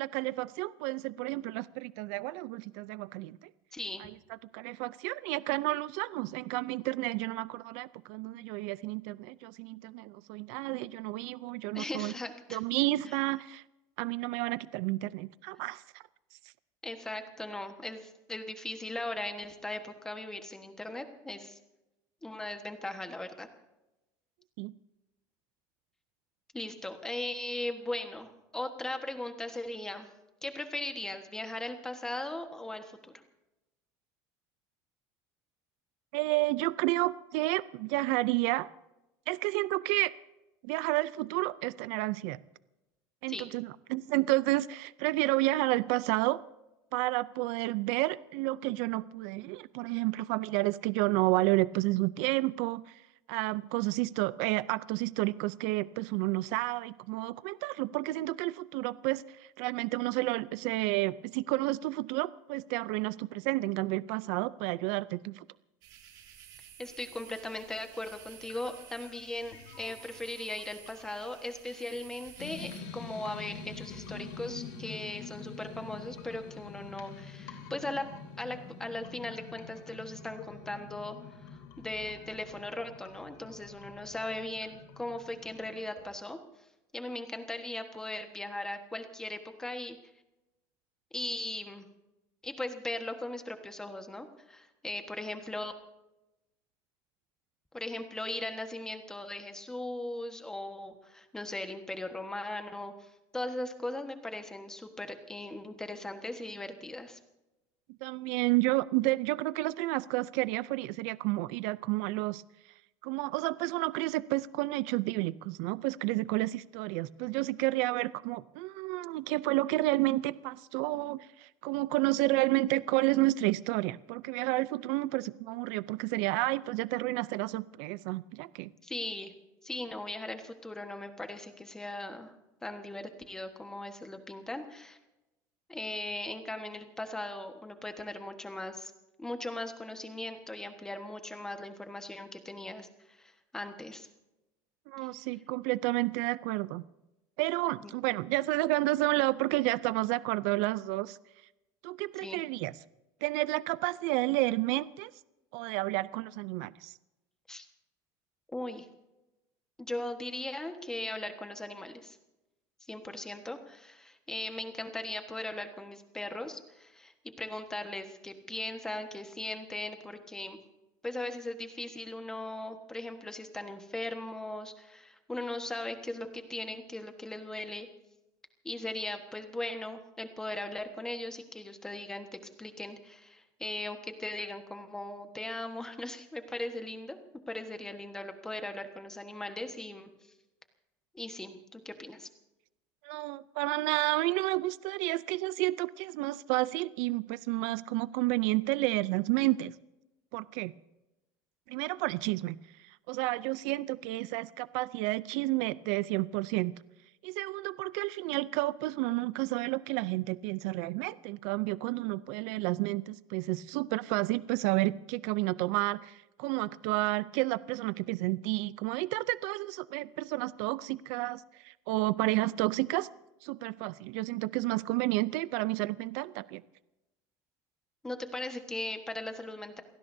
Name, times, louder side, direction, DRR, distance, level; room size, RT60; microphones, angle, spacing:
voice 1, 0.0-3.4 4.0-4.1 4.5-12.1 12.5-13.6 14.0-16.0 24.6-24.7 36.1-38.7 39.3-40.1 40.6-42.4 43.2-46.4 46.9-53.0 53.3-65.4 108.0-112.4 113.0-128.7 144.9-146.8 147.4-151.2 151.8-152.7 153.2-155.1 155.5-157.0 193.0-199.7 200.3-200.7 201.7-202.6 202.9-206.7 207.2-223.1 223.4-226.6, right 19 dB, 70° right, 18 dB, 0.5 m, -31 dB
voice 2, 3.7-4.1 11.7-12.6 13.1-13.2 16.8-21.6 22.2-23.5 26.5-30.1 30.4-33.1 43.3-43.5 66.8-78.1 78.4-81.2 81.4-86.4 86.9-90.0 91.1-91.9 92.4-95.7 97.7-103.1 103.3-107.2 128.8-129.3 129.6-132.3 132.6-135.0 135.7-138.9 139.2-144.1 147.8-147.9 152.2-152.4 157.5-157.7 158.5-158.9 159.8-162.2 162.9-170.6 171.0-177.9 178.6-190.1 191.1-192.3 228.0-229.8, left 1 dB, 5° left, 6 dB, 1.4 m, -39 dB
sound 1, 65.8-72.8, right 10 dB, 55° right, 4.4 m, -53 dB
sound 2, 68.1-86.1, left 8 dB, 70° left, 2.8 m, -57 dB
sound 3, 72.4-85.8, left 5 dB, 85° left, 4.8 m, -46 dB
28.5 x 17.5 x 2.7 m, 0.96 s
cardioid pair, 170°, 9 cm